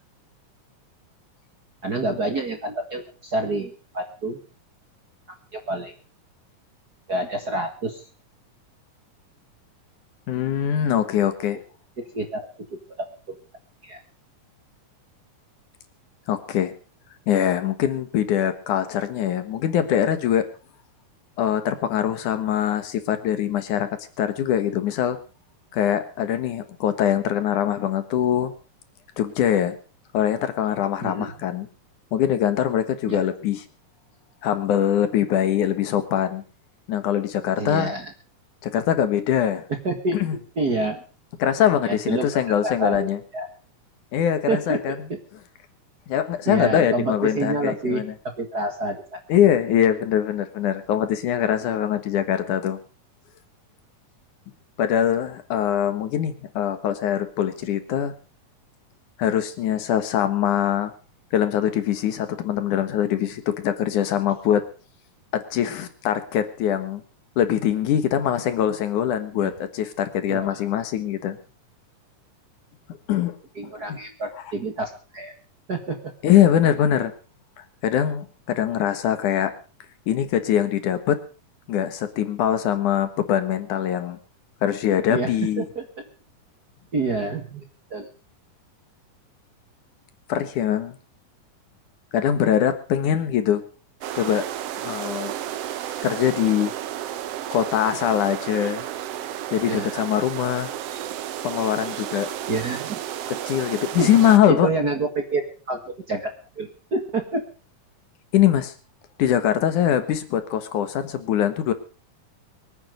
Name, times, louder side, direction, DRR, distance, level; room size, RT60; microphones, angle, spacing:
voice 1, 1.8-4.4 5.5-5.9 7.1-8.1 12.0-12.5 13.3-13.4 13.8-14.0 31.0-31.3 33.1-33.2 37.6-38.1 39.8-40.1 40.6-41.0 41.9-42.3 42.6-43.5 44.5-44.8 45.1-45.2 46.4-48.0 48.4-49.2 69.3-69.5 70.3-70.6 73.5-75.3 75.7-76.1 85.1-86.1 86.9-87.6 87.9-88.1 99.7-100.0 102.5-103.0 104.0-104.1 104.5-105.4 105.7-105.8 106.1-107.4, right 2 dB, 40° right, 5 dB, 1.7 m, -27 dB
voice 2, 10.3-11.6 16.3-16.7 17.3-20.5 21.4-23.9 24.2-25.2 25.7-28.5 29.2-29.8 30.1-31.7 32.1-33.6 34.4-36.4 36.9-37.9 38.6-39.7 40.2-40.3 41.4-43.2 44.1-44.9 46.1-48.1 49.3-52.8 54.8-58.1 59.2-60.9 61.3-64.6 65.3-67.0 67.4-71.4 73.1-73.4 73.9-74.0 76.2-77.1 77.8-79.5 80.1-81.2 81.7-84.2 84.6-85.7 90.3-91.0 92.1-93.6 94.1-94.4 94.8-95.3 96.0-96.7 97.5-98.8 99.5-100.7 101.4-102.3 103.5-104.7 108.3-108.7 109.2-111.7, left 10 dB, 70° left, 10 dB, 2.8 m, -22 dB
sound 1, 94.0-104.4, right 11 dB, 70° right, 1.6 m, -32 dB
23.5 x 9.5 x 5.0 m, 0.36 s
omnidirectional pair, 3.7 m